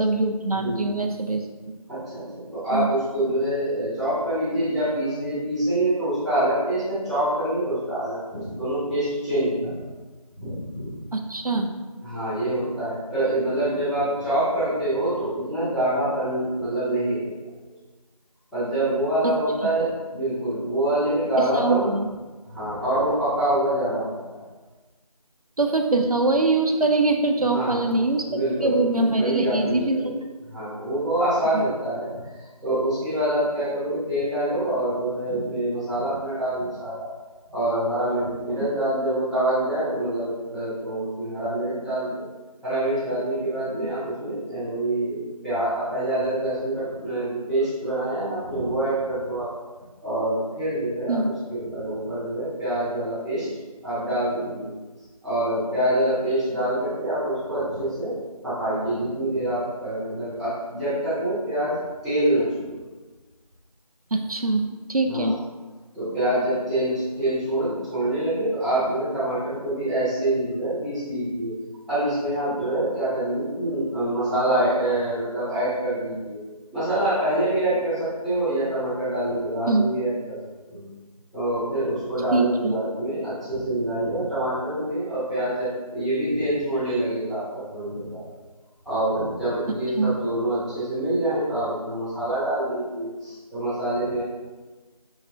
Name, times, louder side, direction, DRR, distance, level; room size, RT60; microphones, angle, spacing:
voice 1, 0.0-1.8 2.7-2.9 11.1-11.7 21.4-22.1 25.6-28.2 28.6-30.2 31.5-31.6 38.6-38.7 51.1-51.3 64.1-64.6 64.9-65.4 79.7-79.9 82.3-82.7 90.0-90.1, right 2 dB, 65° right, 4 dB, 0.4 m, -23 dB
voice 2, 0.5-1.0 1.9-9.7 10.4-10.9 12.0-17.3 18.5-21.9 22.4-24.4 27.5-28.0 28.3-28.9 29.2-30.0 30.5-32.1 32.6-37.1 37.5-42.2 42.6-49.5 50.0-51.2 51.5-53.5 53.8-54.7 55.2-58.1 58.4-61.8 62.0-62.8 65.1-65.3 65.9-71.5 71.9-76.4 76.7-80.4 80.7-80.9 81.3-88.2 88.8-94.2, right 1 dB, ahead, -16 dB, 0.7 m, -26 dB
5.5 x 3.3 x 2.6 m, 1.3 s
figure-of-eight pair, 180°, 20 cm